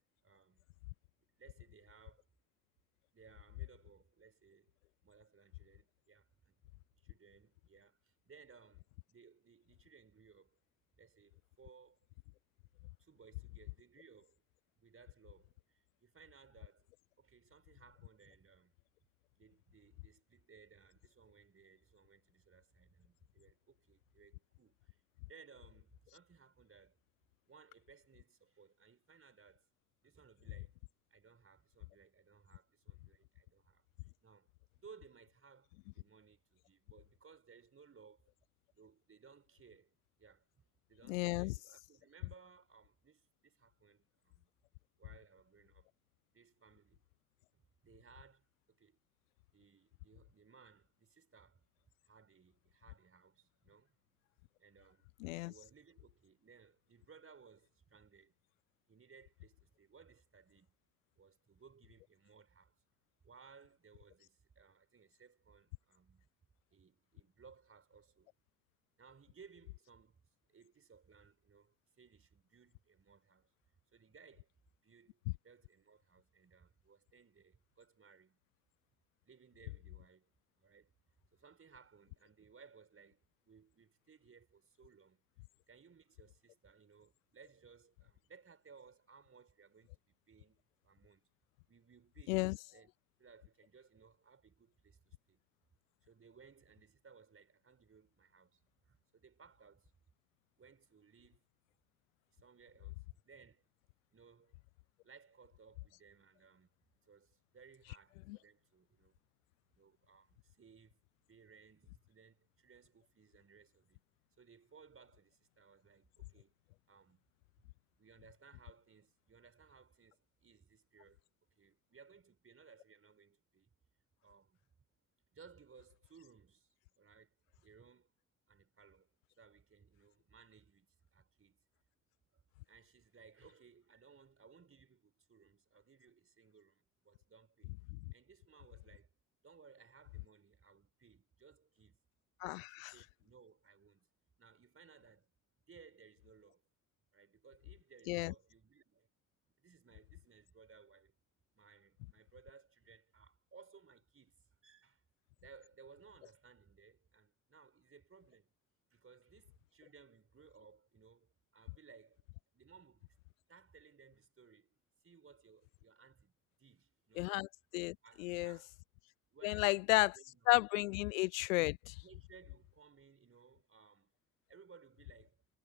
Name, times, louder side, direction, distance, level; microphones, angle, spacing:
voice 1, 0.2-0.6 1.4-2.2 3.1-4.7 5.0-6.5 7.1-8.0 8.2-10.5 11.0-12.0 13.0-14.4 14.8-15.5 16.0-16.9 17.2-18.7 19.4-24.8 25.3-27.0 27.4-29.6 30.0-30.8 31.1-33.8 34.2-34.5 34.7-38.3 38.8-39.9 40.2-44.5 45.0-45.9 46.3-47.0 47.5-48.4 48.8-49.0 49.5-51.6 52.0-53.9 54.6-55.1 55.4-58.3 58.9-60.7 61.2-62.8 63.2-66.3 66.7-68.3 69.0-70.2 70.5-73.5 73.9-74.5 74.8-78.4 79.2-80.3 80.6-80.9 81.3-83.2 83.4-85.2 85.7-91.2 91.7-92.4 92.7-92.9 93.2-95.4 96.0-98.6 98.9-99.9 100.6-101.5 102.4-103.0 103.2-103.6 104.1-104.5 105.0-106.7 107.1-109.1 109.7-111.0 111.3-114.0 114.4-116.5 116.9-117.3 118.0-121.2 121.6-123.7 124.2-124.6 125.3-126.7 127.0-128.1 128.5-129.1 129.4-131.6 132.7-137.8 138.1-139.1 139.4-142.0 142.5-144.1 144.4-145.3 145.7-146.6 147.1-149.1 149.6-151.1 151.6-154.3 154.6-155.0 155.4-158.5 158.9-162.3 162.5-163.1 163.5-164.7 165.0-166.3 166.6-167.4 168.0-168.8 169.3-170.5 172.0-174.1 174.5-175.4, right 5 dB, 30° right, 5.5 m, -62 dB
voice 2, 41.1-41.5 55.2-55.5 92.3-92.5 108.3-108.4 142.4-142.9 148.1-148.3 167.2-167.5 167.7-168.6 169.4-170.1 170.5-172.0, left 23 dB, 70° left, 0.5 m, -33 dB
figure-of-eight pair, 50°, 42 cm